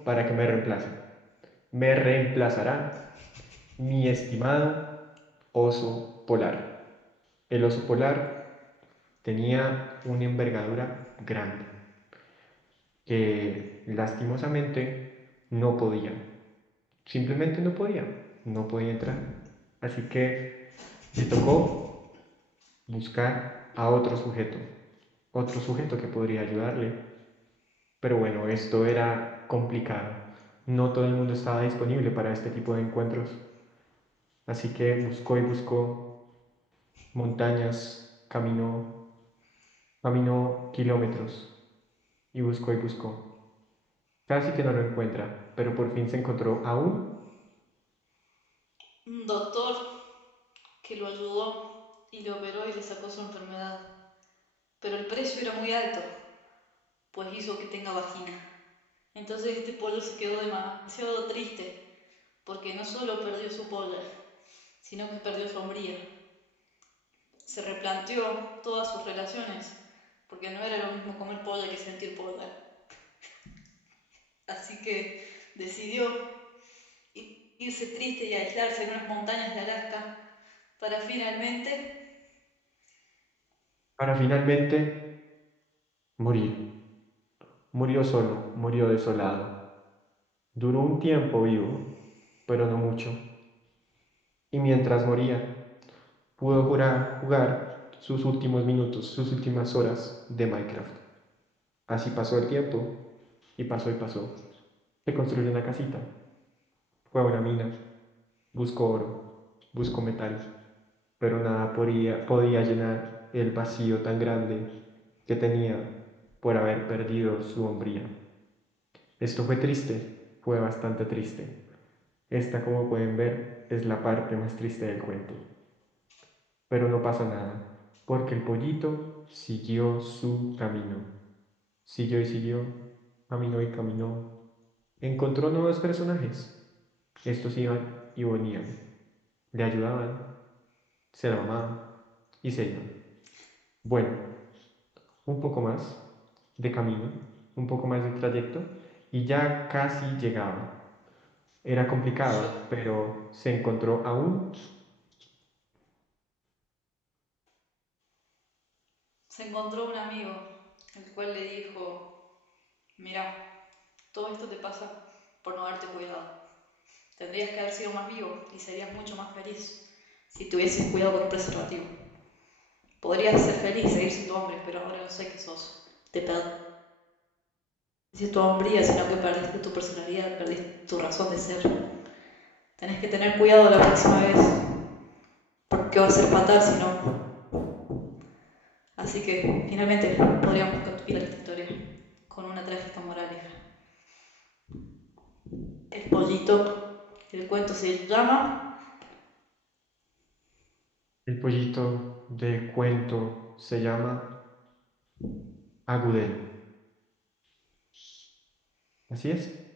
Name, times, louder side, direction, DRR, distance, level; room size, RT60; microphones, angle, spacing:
voice 1, 0.1-0.9 1.7-2.9 3.8-4.8 5.5-6.0 6.3-6.6 7.5-8.2 9.2-9.7 10.0-10.9 11.3-11.7 13.1-13.6 13.9-14.9 15.5-16.2 17.1-18.1 18.5-19.2 19.8-20.3 21.1-21.7 22.9-23.4 23.8-24.6 25.3-26.9 28.0-29.2 29.5-30.2 30.7-33.3 34.5-36.0 37.1-38.0 38.3-38.8 40.0-41.4 42.3-43.2 44.3-45.3 45.6-47.0 84.0-84.9 86.2-86.5 87.7-89.5 90.6-91.8 92.5-93.2 94.5-95.5 96.4-97.6 98.0-100.8 101.9-102.9 103.6-104.3 105.1-106.1 107.1-107.7 108.5-109.1 109.7-110.4 111.2-113.0 113.3-114.6 115.3-115.9 116.4-118.1 119.2-120.0 120.4-121.5 122.3-123.4 123.7-125.4 126.7-127.6 128.1-129.0 129.3-131.0 131.9-132.8 133.3-134.2 135.0-136.5 137.2-137.9 138.2-138.7 139.5-140.2 141.2-141.7 142.4-142.8 143.8-144.2 145.3-145.9 146.6-147.1 147.6-148.6 149.1-150.7 151.6-154.7 201.3-202.0 202.3-203.3 203.6-204.2 205.9-206.4 208.0-208.2 209.1-209.5, equal, ahead, 0 dB, 0.3 m, -27 dB
voice 2, 20.8-21.6 25.5-25.6 49.1-49.8 50.8-51.6 52.1-53.8 54.8-56.1 57.1-58.5 59.2-61.7 62.5-64.1 64.5-64.6 64.9-66.0 67.5-68.4 68.6-69.7 70.3-72.5 74.5-76.2 77.2-77.3 77.6-80.0 80.5-80.6 80.8-81.8 109.8-109.9 143.3-143.4 152.3-152.5 159.3-160.4 160.9-162.0 163.0-163.3 164.1-164.9 165.4-166.3 167.2-169.7 170.3-171.9 173.0-175.7 176.3-176.4 178.1-180.6 180.9-181.7 182.1-182.5 182.8-184.8 185.7-187.1 187.5-188.0 189.0-190.8 191.1-191.9 192.3-193.6 194.7-194.8 195.5-195.7 195.9-196.7 197.3-198.5 198.8-198.9 205.2-205.3, left 2 dB, 40° left, 1 dB, 0.6 m, -28 dB
4.1 x 2.3 x 2.9 m, 1.2 s
cardioid pair, 110°, 17 cm